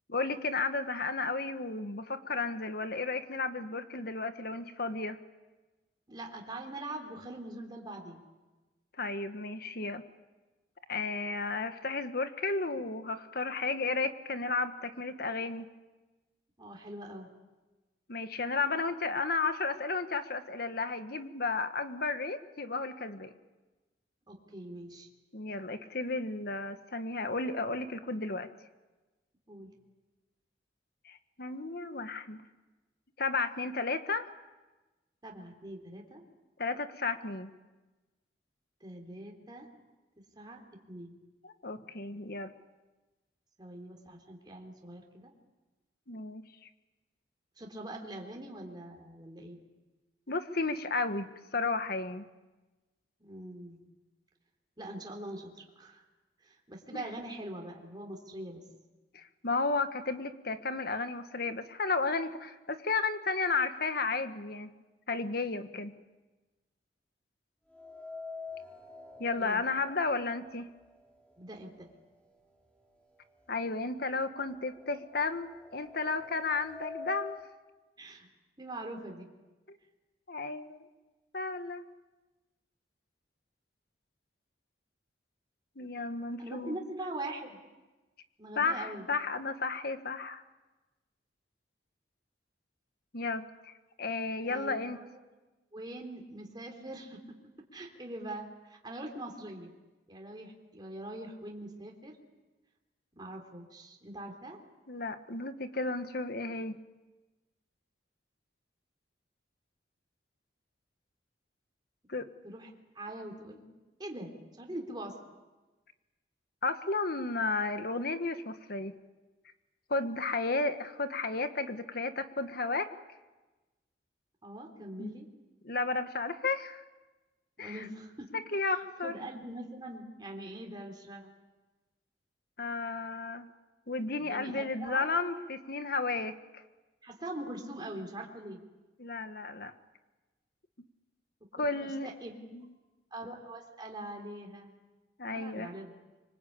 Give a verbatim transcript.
بقولك كده قاعدة زهقانة قوي وبفكر انزل، ولا ايه رأيك نلعب سبوركل دلوقتي لو انتي فاضية؟ لا، تعالي نلعب وخلي النزول ده بعدين. طيب ماشي يلا. آه، افتحي سبوركل وهختار حاجة. ايه رأيك نلعب تكملة اغاني؟ اه، حلوة قوي. ماشي هنلعب انا وانتي، انا عشر اسئلة وانتي عشر اسئلة، اللي هيجيب اكبر ريت يبقى هو الكسبان. اوكي ماشي. يلا اكتبي ال- الثانية، هقول اقولك الكود دلوقتي. قولي. ثانية واحدة. سبعة اتنين تلاتة. سبعة اتنين تلاتة. تلاتة تسعة اتنين. تلاتة تسعة اتنين. اوكي يلا. ثواني بس عشان في اعلان صغير كده. ماشي. شاطرة بقى في الاغاني ولا ولا ايه؟ بصي مش قوي بصراحة يعني. مم. لا، ان شاء الله انا شاطرة. بس تبقى اغاني حلوة بقى اللي هو مصرية بس. ما هو كاتب لك كمل اغاني مصريه، بس احنا لو اغاني ت... بس في اغاني تانية انا عارفاها عادي يعني، خليجيه وكده. يلا يلا انا هبدا ولا انتي؟ ابدأي ابدأي. ايوه، انت لو كنت بتهتم، انت لو كان عندك دم. دي معروفة دي. ايوه سهله. يلا الله، انت نشوف. الناس بتاع واحد. انا غبية صح قوي. صح، انا صحي صح. يلا. آه يلا آه. انت. وين مسافر؟ ايه ده بقى؟ انا قلت مصرية. يا رايح يا يا رايح وين مسافر. معرفوش، انت عارفاه؟ لا بصي كده نشوف ايه هي. ت- تروح تعيا وتقول ايه ده، مش عارفين تكتبوا اصلا. اصلا آه، الاغنيه دي مش مصريه. خد حياة، خد حياتك ذكرياتك خد هواك. اه كملي. لا ما انا مش عارفه. ولا شكلي خد هخسر. قلبي مثلا، يعني ايه ده مش فاهمه. آه. واديني اديني قلبي اللي قلبها. اتظلم في سنين هواك. حاساها ام كلثوم قوي، مش عارفه ليه. لا لا لا. وكل ما كل. اشتاق منها اروح واسال عليها. انا اللي ايوه. عارفها.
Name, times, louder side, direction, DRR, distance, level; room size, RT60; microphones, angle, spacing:
voice 1, 0.1-5.2 9.0-10.0 10.9-15.7 18.1-23.3 25.3-28.5 31.0-32.4 33.2-34.3 36.6-37.5 41.4-42.5 46.1-46.4 50.3-52.2 56.9-57.1 59.1-64.7 65.1-65.9 69.2-70.7 73.5-77.4 79.7-79.8 80.3-80.8 81.3-81.9 85.8-86.8 88.6-90.4 93.1-93.7 94.0-95.0 104.9-106.8 112.1-112.3 116.6-118.9 119.9-122.9 125.0-125.1 125.6-126.8 127.6-127.8 128.5-129.1 132.6-133.5 133.9-136.6 139.0-139.7 141.5-142.1 142.5-142.7 145.2-145.7, left 3 dB, 55° left, 9 dB, 1.5 m, -33 dB
voice 2, 6.1-8.2 16.6-17.3 24.3-25.1 29.5-29.7 35.2-36.2 38.8-39.7 40.4-41.2 43.6-45.3 47.6-49.6 53.2-53.8 54.8-56.0 56.4-58.6 65.7-65.8 69.3-69.6 71.4-71.9 78.0-78.3 78.6-79.3 86.4-87.6 88.4-89.0 94.4-95.2 95.7-97.2 97.7-99.7 100.1-102.2 103.2-104.6 112.4-112.7 112.9-113.6 114.0-115.2 124.4-125.3 127.6-128.3 128.7-128.8 129.0-131.3 134.2-135.1 137.0-138.6 141.6-142.4 143.1-144.7 145.3-145.9, right 1 dB, 25° right, 1 dB, 3.5 m, -43 dB
sound 1, 67.7-71.8 72.1-72.2 73.2-73.3 73.7-77.5, left 4 dB, 5° left, 3.6 m, -47 dB
25.0 x 25.0 x 8.7 m, 1.2 s
head